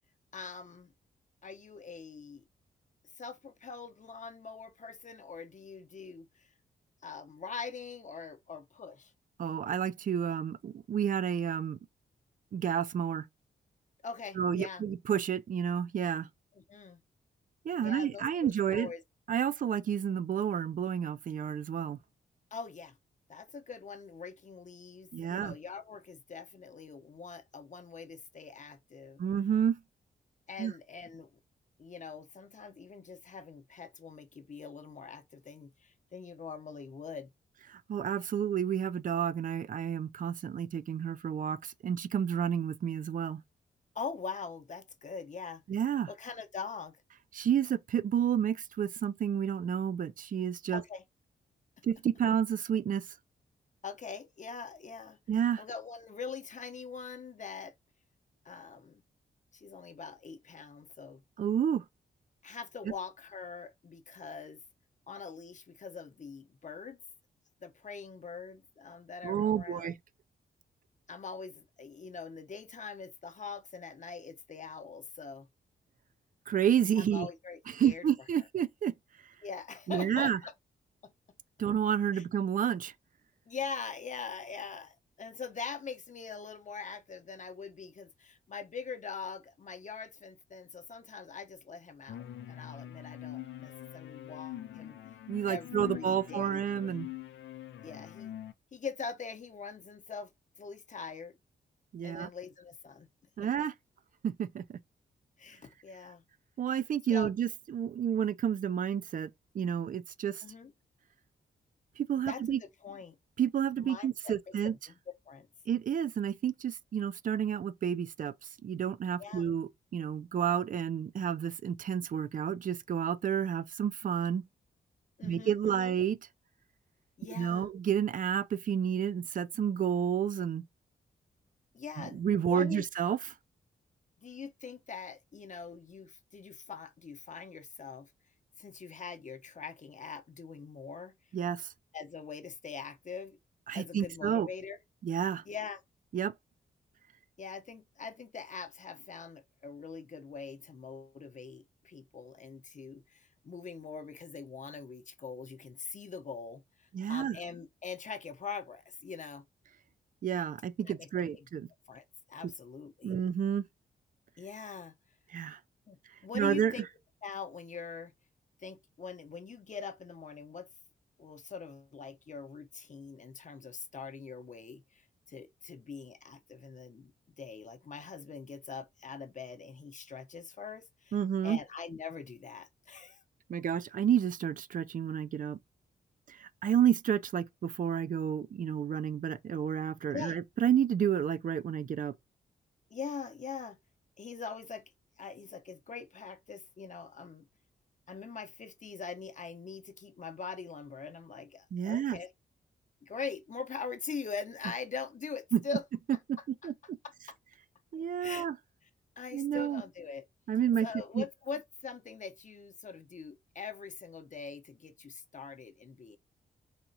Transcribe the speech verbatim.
Um, are you a self-propelled lawnmower person, or do you do um, riding or or push? Oh, I like to, um we had a, um, gas mower. Okay, So, you yeah. you push it, you know? Yeah. Mhm. Yeah, and Yeah, I those I push enjoyed it. mowers. I also like using the blower and blowing off the yard as well. Oh, yeah. That's a good one, raking leaves, you know, Yeah. yard work is definitely one a one way to stay active. Mhm. Yeah. And and, you know, sometimes even just having pets will make you be a little more active than than you normally would. Oh, absolutely, we have a dog, and I I am constantly taking her for walks, and she comes running with me as well. Oh, wow, that's good, yeah. Yeah. What kinda dog? She is a pit bull mixed with something we don't know, but she is just Okay. fifty pounds of sweetness. Okay, yeah, yeah. Yeah. I've got one really tiny one that, um she's only about eight pounds, so Ooh. have to Yep. walk her because on a leash because of the birds, the praying birds, um, that are Oh, around. boy. I'm always you know, in the daytime, it's the hawks, and at night, it's the owls, so I'm Crazy. always very scared for her. Yeah. Yeah. Don't want her to become lunch. Yeah, yeah, yeah, and so that makes me a little more active than I would be 'cause my bigger dog my yard's fenced in, so sometimes I just let him out, and I'll admit I don't necessarily walk him You, like, throw the every ball for day. him and Yeah, he he gets out there, he runs himself till he's tired, and Yeah. then lays in the sun. Ah. Yeah. Well, I think, you know, So just w when it comes to mindset, you know, it's just Mhm. people have to That's a be good point. people have to be Mindset makes a consistent. big difference. It is, and I think just, you know, starting out with baby steps. You don't have Yeah. to, you know, go out and have this intense workout, just go out there, have some fun, make it Mhm, mhm. light, you Yeah. know, get an app if you need it and set some goals and Yeah, well, I reward mean yourself. do you think that, you know, you've did you fi do you find yourself, since you've had your tracking app, doing more Yes. as a way to stay active, I as a think good so. motivator? Yeah. Yeah. Yep. Yeah, I think I think the apps have found a really good way to motivate people into moving more because they wanna reach goals, you can see the goal, um, Yeah. and and track your progress, you know? Yeah, I think That it's makes a great big to difference, to absolutely. Mhm. Yeah. Yeah. What do No, you there think about when you're think when when you get up in the morning, what's well, sort of like your routine in terms of starting your way to to being active in the day? Like, my husband gets up out of bed and he stretches first, Mhm. and I never do that. My gosh, I need to start stretching when I get up. I only stretch, like, before I go, you know, running, but I or after, and Yeah. I but I need to do it, like, right when I get up. Yeah, yeah. He's always like uh, he's like, "It's great practice," you know, um, "I'm in my fifties, I nee I need to keep my body limber," and I'm like, Yes. "Okay, great, more power to you," and I don't do it still. Yeah. I I still know. don't do it. I'm in my So, fifties. what's what's something that you sort of do every single day to get you started in being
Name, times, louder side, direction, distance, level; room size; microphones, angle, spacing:
voice 1, 0.3-0.9 1.4-2.4 3.2-6.5 7.0-9.1 14.0-14.8 16.5-17.0 17.8-19.0 22.5-22.9 23.3-29.2 30.5-31.3 31.8-37.3 43.9-45.6 46.1-47.0 50.7-51.0 53.8-55.2 55.6-57.7 58.4-59.0 59.5-61.2 62.4-64.6 65.1-67.0 67.6-69.9 71.1-75.5 77.0-78.0 79.4-80.5 81.0-81.1 82.1-82.2 83.5-92.2 92.5-95.0 95.5-97.0 97.8-98.3 98.7-100.3 100.6-101.4 102.0-103.1 105.4-106.2 107.1-107.3 110.4-110.7 112.3-112.4 112.8-113.2 113.8-114.4 114.6-115.5 119.2-119.4 125.2-126.0 127.2-127.7 131.7-132.8 134.2-138.1 138.6-141.2 141.9-143.4 143.7-144.8 145.5-145.8 147.4-159.4 160.8-161.1 161.3-161.5 161.9-162.0 162.3-163.2 164.4-164.9 165.9-166.8 167.2-168.1 168.6-170.7 171.2-177.1 177.4-181.2 181.4-183.2 190.1-190.4 192.9-193.8 194.2-194.8 195.2-197.5 198.1-202.3 203.0-205.8 206.6-206.7 208.2-208.5 209.2-210.2 210.8-216.2, left 5 dB, 45° left, 0.7 m, -43 dB
voice 2, 9.4-11.8 12.5-13.3 14.4-16.3 17.7-18.9 19.3-22.0 25.1-25.6 29.2-29.8 30.6-30.7 37.7-43.4 45.7-46.1 47.3-50.8 51.8-53.1 55.3-55.6 61.4-61.8 62.8-62.9 69.2-70.0 76.5-77.3 77.7-78.9 79.9-80.4 81.6-82.9 95.3-97.1 101.9-102.3 103.4-103.7 104.2-104.6 106.6-110.4 112.0-112.6 113.4-114.8 115.7-118.3 118.6-124.5 125.2-126.2 127.4-130.6 132.0-133.3 141.3-141.7 143.7-144.5 145.0-145.4 146.1-146.3 156.9-157.4 160.2-161.7 163.0-163.7 165.3-165.6 166.3-166.9 181.1-181.6 183.5-185.6 186.3-192.1 201.7-202.2 205.5-205.6 206.3-206.4 206.6-207.0 207.9-208.6 209.3-209.8 210.5-210.9 211.1-211.2, right 9 dB, 45° right, 0.4 m, -30 dB
sound 1, 92.1-98.5, left 12 dB, 90° left, 0.5 m, -44 dB
4.1 x 2.3 x 2.6 m
cardioid pair, 80°, 18 cm